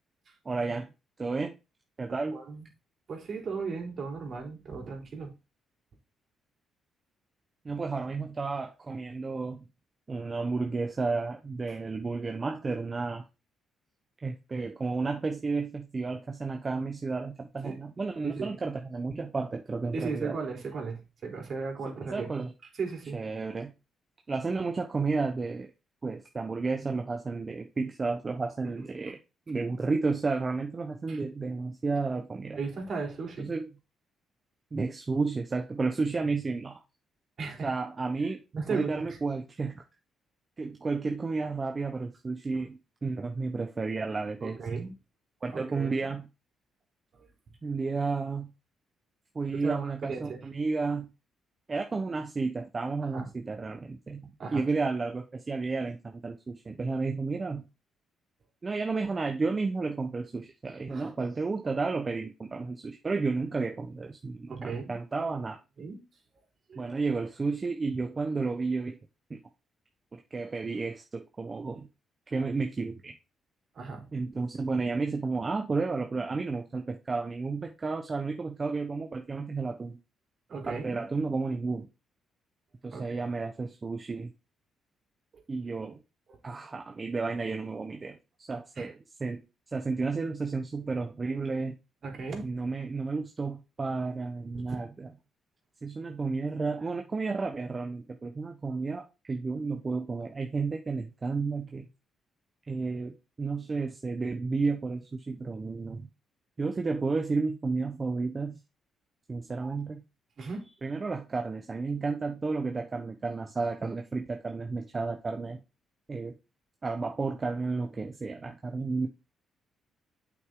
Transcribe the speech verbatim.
Hola, Jan, ¿todo bien? ¿Acá hay? Bueno, pues sí, todo bien, todo normal, todo tranquilo. No, pues ahora mismo estaba comiendo una hamburguesa del Burger Master, una, este, como una especie de festival que hacen acá en mi ciudad, en Sí, Cartagena. Bueno, sí, no solo en sí. Cartagena, en muchas partes creo que en Sí, sí, sé realidad. cuál es, sé cuál es. Sé, sé a cuál te ¿Sabes refieres. cuál es? Sí, sí, sí. Chévere. Lo hacen de muchas comidas, de, pues, de hamburguesas, los hacen de pizzas, los hacen Ujú. de, de burritos, o sea, realmente los hacen de, de demasiada He comida. visto hasta el sushi. Entonces, de sushi, exacto. Pero el sushi a mí sí, no. O sea, a mí ¿No te puedes gusta? darme cualquier, que- cualquier comida rápida, pero el sushi no es mi preferida, la Ok, detesto. Cuento ok, que un ok. día, un día fui Entonces, a una una casa de experiencia. una amiga, era como una cita, estábamos en una Ajá, cita realmente. Y yo ajá. quería darle algo especial y a ella le encanta el sushi. Entonces ella me dijo, mira, no, ella no me dijo nada, yo mismo le compré el sushi. O sea, le dije, no, ¿cuál te gusta? Tal, lo pedí, compramos el sushi. Pero yo nunca había comido el sushi, no Ok. me encantaba nada. ¿Sí? Bueno, llegó el sushi y yo cuando lo vi, yo dije, no. ¿Por qué pedí esto? Como que me, me equivoqué. Ajá. Entonces, bueno, ella me dice como, ah, pruébalo, pruébalo. A mí no me gusta el pescado, ningún pescado, o sea, el único pescado que yo como prácticamente es el atún. Ok, Aparte del atún no como ninguno. Entonces ella ok. me hace sushi y yo, ajá, a mí de vaina yo no me vomité. O sea, se, se, o sea, sentí una sensación súper horrible, Ok. no me, no me gustó para nada. Si es una comida rápida, bueno, no es comida rápida realmente, pero es una comida que yo no puedo comer. Hay gente que le encanta, que eh, no sé, se desvía por el sushi, pero a mí no. Yo sí te puedo decir mis comidas favoritas, sinceramente. Ujú. Primero las carnes. A mí me encanta todo lo que da carne, carne asada, carne frita, carne esmechada, carne eh, al vapor, carne en lo que sea. La carne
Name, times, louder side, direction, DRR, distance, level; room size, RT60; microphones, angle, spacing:
voice 1, 0.4-0.9 1.2-1.5 2.0-2.4 7.6-9.6 10.1-13.2 14.2-20.4 22.1-22.5 23.1-23.7 24.3-25.7 26.0-29.2 29.5-32.6 33.4-33.7 34.7-36.8 37.6-38.4 38.7-39.8 40.6-44.6 45.4-46.3 47.6-48.5 49.3-51.1 51.7-57.6 58.6-65.6 66.7-69.0 69.3-69.4 70.1-71.9 72.3-73.1 74.1-80.0 80.7-81.9 82.8-84.3 85.5-86.0 86.4-89.4 89.7-91.8 92.4-95.1 95.8-101.9 102.7-106.1 106.6-108.6 109.3-110.0 110.8-115.6 116.1-116.4 116.8-119.1, right 4 dB, 30° right, 4 dB, 1.1 m, -32 dB
voice 2, 2.3-2.6 3.1-5.3 17.6-17.8 18.2-18.5 19.9-22.3 22.8-23.2 28.6-28.9 31.1-31.2 32.5-33.5 37.4-37.7 38.5-39.2 44.4-44.9 45.5-46.0 47.1-47.3 49.5-50.4 53.1-53.3 54.4-54.7 60.9-61.1 64.5-64.9 65.8-66.0 66.7-66.8 73.7-74.1 80.5-80.9 82.9-83.1 85.3-85.4 88.8-88.9 92.0-92.5 110.4-110.7, right 4 dB, 50° right, 1 dB, 3.6 m, -36 dB
7.8 x 6.2 x 3.9 m, 0.28 s
cardioid pair, 90°, 0 cm